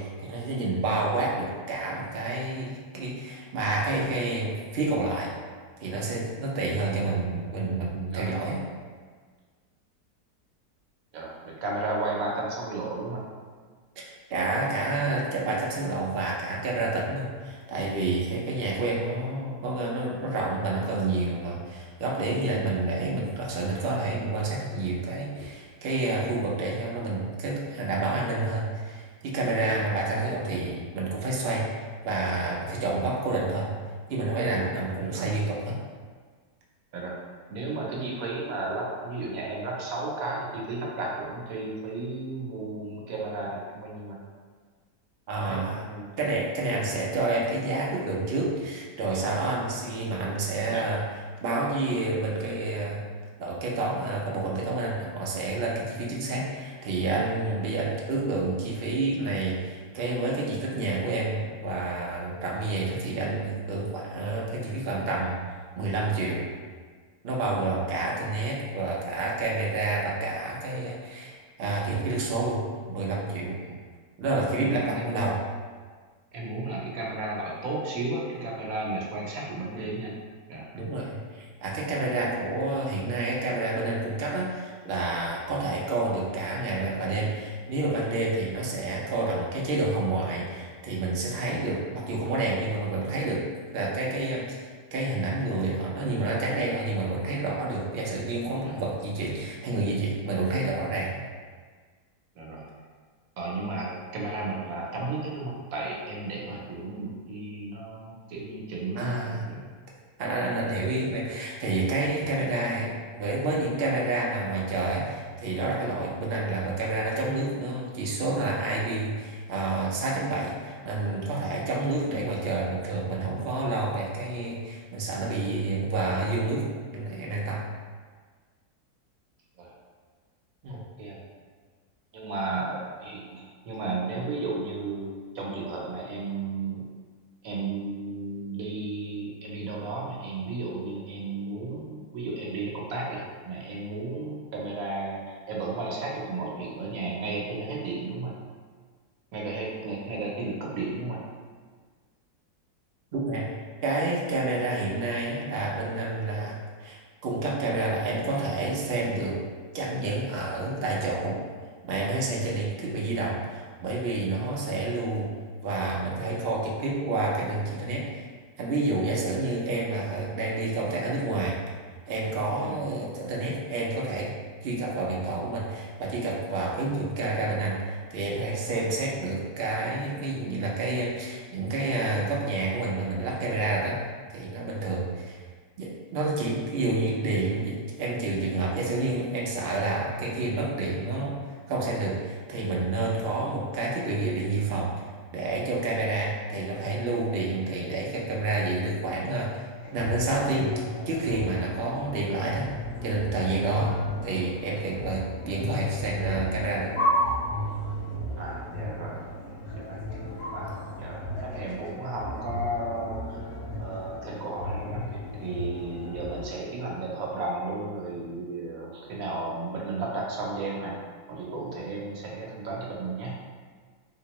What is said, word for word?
nó sẽ nhìn bao quát được cả cái cái ba cái, cái phía còn lại, thì nó sẽ nó tiện hơn cho mình mình mình theo dõi. Camera quay ba trăm sáu mươi độ đúng không? Cả cả ba trăm sáu mươi độ và cả camera tĩnh luôn. Tại vì cái, cái nhà của em nó, nó, nó, nó rộng và nó cần nhiều mà góc để như là mình để mình thật sự mình có thể quan sát nhiều cái cái khu vực để cho nó mình cái đảm bảo an ninh hơn. Với camera ba trăm sáu mươi độ thì mình cũng phải xoay và phải chọn góc cố định thôi, nhưng mình phải làm mình cũng xoay liên tục thôi. Nếu mà cái chi phí mà lắp, ví dụ như em lắp sáu cái, chi phí lắp đặt cũng chi phí mua camera bao nhiêu mà? À, cái này cái này anh sẽ cho em cái giá ước lượng trước, rồi sau đó anh khi mà anh sẽ báo với mình cái đội kế toán, có bộ phận kế toán anh họ sẽ lên cái chi phí chính xác. Thì anh bây giờ anh ước lượng chi phí này cái với cái diện tích nhà của em và rộng như vậy thì anh ước lượng khoảng cái chi phí khoảng tầm mười lăm triệu. Nó bao gồm cả internet và cả camera và cả cái à, cái kỹ thuật số mười lăm triệu. Đó là chi phí lắp đặt ban đầu. Em muốn là cái camera loại tốt xíu, cái camera mà quan sát được ban đêm nha. Đúng rồi. À, cái camera của hiện nay cái camera bên anh cung cấp á, là có thể coi được cả ngày và đêm. Nếu mà ban đêm thì nó sẽ coi bằng cái chế độ hồng ngoại, thì mình sẽ thấy được, mặc dù không có đèn nhưng mà mình thấy được là cái cái cái hình ảnh người nó như mà nó trắng đen, nhưng mà mình thấy rõ được giả sử như có vật di chuyển hay người di chuyển mình cũng thấy rõ ràng. Rồi rồi. Ờ, nhưng mà camera mình là chống nước chứ không? Tại em để mà khi nó kiểu như chừng à, anh anh anh hiểu ý này. Thì cái camera với với những camera nào ngoài trời thì đó là cái loại bên anh là một camera nó chống nước, nó chỉ số là I P uh, sáu chấm bảy nên có thể chống nước để ngoài trời bình thường mình không có lo về cái mình sợ nó bị và dương nước em an tâm. Okay. Nhưng mà nhưng mà nếu ví dụ như trong trường hợp mà em em đi em đi đâu đó mà em ví dụ như em muốn ví dụ em đi công tác này mà em muốn camera em vẫn quan sát được mọi chuyện ở nhà ngay khi hết điện đúng không? Ngay là ngay, ngay là khi được cấp điện đúng không? Đúng rồi. Cái camera hiện nay là bên anh là cung cấp camera là em có thể xem được chẳng những ở tại chỗ mà em có thể xem trên thiết bị di động, bởi vì nó sẽ lưu và mình có thể coi trực tiếp qua cái đường internet. Anh ví dụ giả sử như em là đang đi công tác ở nước ngoài, em có internet, em có thể truy cập vào điện thoại của mình và truy cập vào ứng dụng camera bên anh thì em phải xem xét được cái ví dụ như là cái những cái góc nhà của mình mà mình lắp camera đó thì nó bình thường. Nó chỉ ví dụ như điện em trừ trường hợp giả sử như em sợ là cái kia mất điện nó không xem được thì mình nên có một cái thiết bị điện dự phòng để cho camera thì nó phải lưu điện thì để cái camera giữ được khoảng năm đến sáu tiếng trước khi mà nó có điện lại đó. Cho nên thời gian đó thì em phải điện thoại xem camera. Xong cho em nè, còn dịch vụ thì em sẽ thanh toán cho mình nhé.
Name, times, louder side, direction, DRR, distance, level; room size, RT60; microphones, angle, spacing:
voice 1, 0.0-5.3 5.8-8.6 14.0-33.7 34.1-35.8 45.3-45.9 46.2-51.0 51.4-53.0 53.4-65.4 65.8-66.4 67.2-73.6 74.2-75.4 80.7-93.4 93.7-94.6 94.9-101.1 109.0-109.6 110.2-127.6 130.6-130.8 153.1-153.5 153.8-159.4 159.7-161.4 161.8-165.3 165.6-168.3 168.6-171.5 172.1-174.3 174.6-184.0 184.3-185.4 185.8-191.3 191.7-194.9 195.3-199.5 199.9-202.7 203.0-204.0 204.2-206.9, right 2 dB, 90° right, -3 dB, 0.5 m, -29 dB
voice 2, 11.1-13.2 19.4-19.6 35.0-35.3 36.9-37.1 37.5-44.2 45.4-45.6 45.8-46.1 50.7-50.9 57.4-57.5 73.6-73.8 74.6-75.2 76.3-80.2 80.5-80.7 91.5-91.6 98.6-98.8 102.4-102.7 103.4-109.7 112.2-112.3 129.6-129.7 130.7-131.2 132.1-136.8 137.4-148.3 149.3-151.2 172.6-172.8 208.4-209.2 209.7-210.0 210.5-213.5 213.8-221.0 221.3-223.4, right 3 dB, 65° right, -2 dB, 1.0 m, -34 dB
sound 1, 199.8-216.5, equal, 65° left, 1.1 m, -33 dB
3.5 x 2.8 x 2.9 m, 1.6 s
omnidirectional pair, 1.8 m